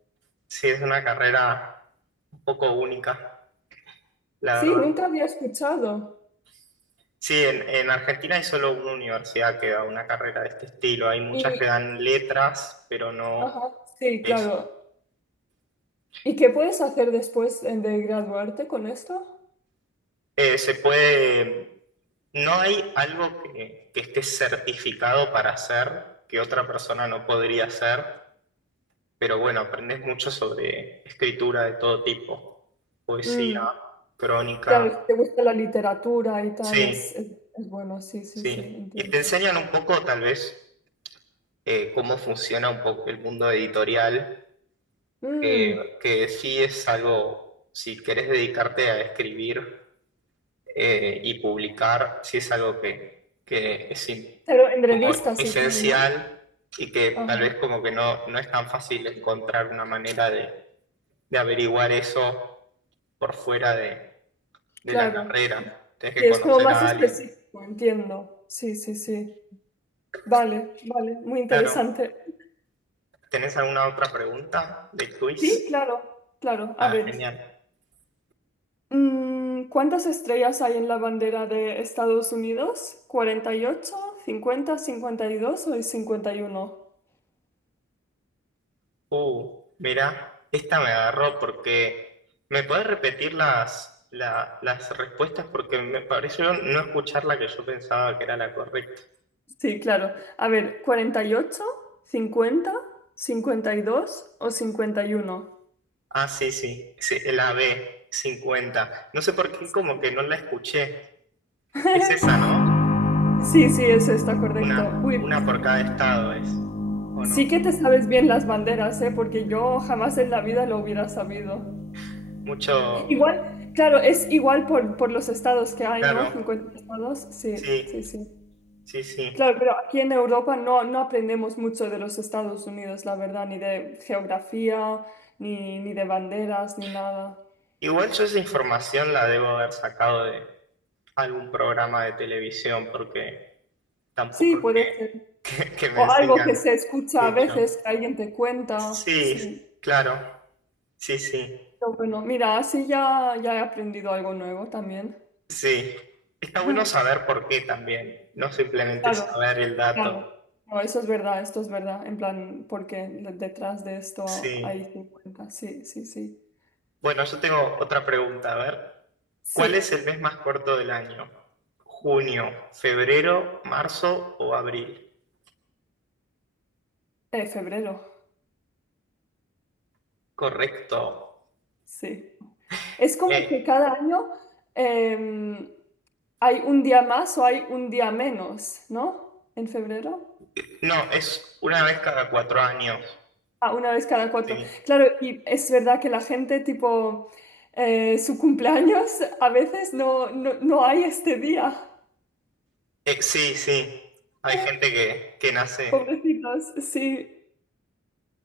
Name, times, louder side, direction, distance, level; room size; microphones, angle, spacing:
voice 1, 0.5-1.7 2.5-3.2 4.4-4.9 7.2-10.5 10.8-13.5 14.2-14.4 16.1-16.2 20.4-21.6 22.3-26.0 26.3-28.1 29.2-32.4 33.1-33.7 34.2-34.9 36.6-37.0 38.4-38.7 39.0-40.5 41.7-44.3 45.4-47.4 47.7-49.7 50.7-53.0 53.5-54.2 54.9-56.2 56.7-60.5 61.3-62.4 63.2-64.0 64.8-65.6 66.0-67.1 70.1-70.2 71.5-71.8 73.3-75.6 76.8-77.4 89.1-89.5 89.8-90.2 90.5-91.9 92.5-93.9 94.1-98.8 106.1-107.8 108.1-110.9 112.3-112.6 114.6-114.8 115.2-116.5 117.2-117.4 121.9-122.2 122.5-123.1 126.0-126.3 127.6-127.8 128.9-129.3 136.8-137.0 137.8-140.4 141.2-143.3 144.2-144.9 145.4-146.5 147.2-147.6 148.9-149.5 149.8-150.2 151.0-151.5 155.5-156.0 156.4-160.2 164.3-164.7 167.0-168.8 169.5-171.3 171.9-174.9 180.4-181.2 182.7-183.0 183.3-183.5 190.6-193.1 194.5-194.6 203.1-203.9 204.4-205.9, right 2 dB, 55° right, 2.8 m, -24 dB
voice 2, 4.6-6.1 11.3-11.6 13.4-13.7 14.0-14.6 16.2-19.3 33.2-33.7 34.7-37.2 37.5-39.1 45.2-45.8 54.5-56.0 57.2-57.5 64.9-65.3 66.2-67.1 67.5-69.3 70.3-72.1 75.4-76.1 76.4-77.1 78.9-86.7 99.6-101.8 102.1-102.9 103.2-105.5 111.7-112.2 113.4-115.2 117.2-121.7 123.1-123.4 123.7-127.7 127.9-128.2 129.3-135.1 135.4-137.3 144.4-145.1 146.0-149.0 149.3-149.5 151.8-155.1 156.6-156.8 159.0-159.3 160.0-160.2 160.7-166.3 169.6-169.7 177.3-178.0 182.0-182.2 182.8-184.3 184.8-185.7 186.4-189.2 189.6-190.2 193.6-197.5 197.8-201.8 204.5-204.7 205.9-207.3, equal, 10° left, 1.2 m, -23 dB
sound 1, 112.2-126.6 126.9-127.0 128.0-128.1, left 2 dB, 30° left, 0.9 m, -27 dB
26.0 x 20.0 x 6.8 m
head